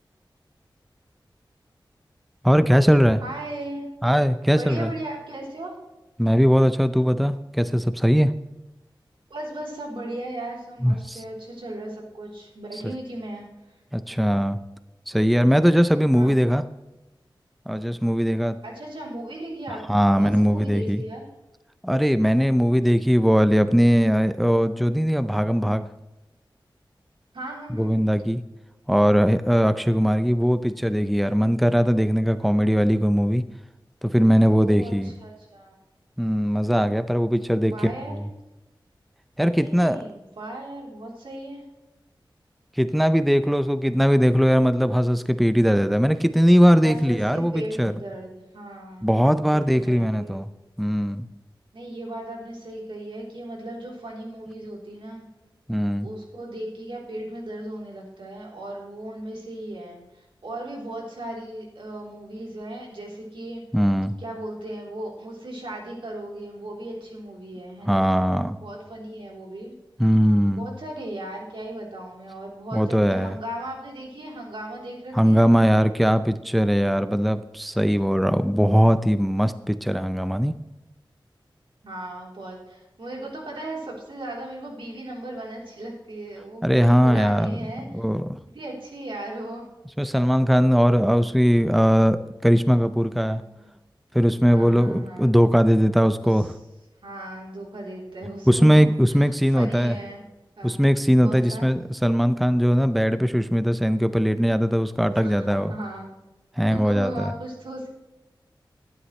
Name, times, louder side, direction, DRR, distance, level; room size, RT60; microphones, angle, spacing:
voice 1, 2.4-3.2 4.0-4.9 6.2-8.3 10.8-11.2 13.9-14.6 15.1-16.6 17.7-18.6 19.9-21.0 21.8-25.8 27.7-28.4 28.9-33.4 34.0-35.1 36.2-37.9 39.4-40.0 42.8-47.9 49.0-50.5 50.8-51.3 55.7-56.1 63.7-64.1 67.9-68.6 70.0-70.7 72.7-73.4 75.1-80.5 86.6-87.6 87.9-88.4 90.0-93.4 94.1-96.5 98.5-99.9 100.6-105.7 106.6-107.3, equal, ahead, 11 dB, 0.5 m, -20 dB
voice 2, 3.2-3.8 4.6-5.7 9.3-13.5 16.1-16.4 18.6-21.2 27.3-27.9 34.6-35.7 37.6-38.3 39.5-41.6 46.8-49.1 49.5-50.4 51.7-55.2 56.0-63.6 64.2-68.1 68.6-69.8 70.6-75.5 76.2-76.3 81.8-87.9 88.5-89.7 93.2-93.7 94.5-95.3 96.2-96.5 97.0-100.2 100.6-100.7 101.2-101.7 105.1-106.1 106.6-107.9, right 1 dB, 85° right, -3 dB, 3.6 m, -37 dB
13.0 x 11.0 x 3.2 m, 1.0 s
wide cardioid pair, 75°, 8 cm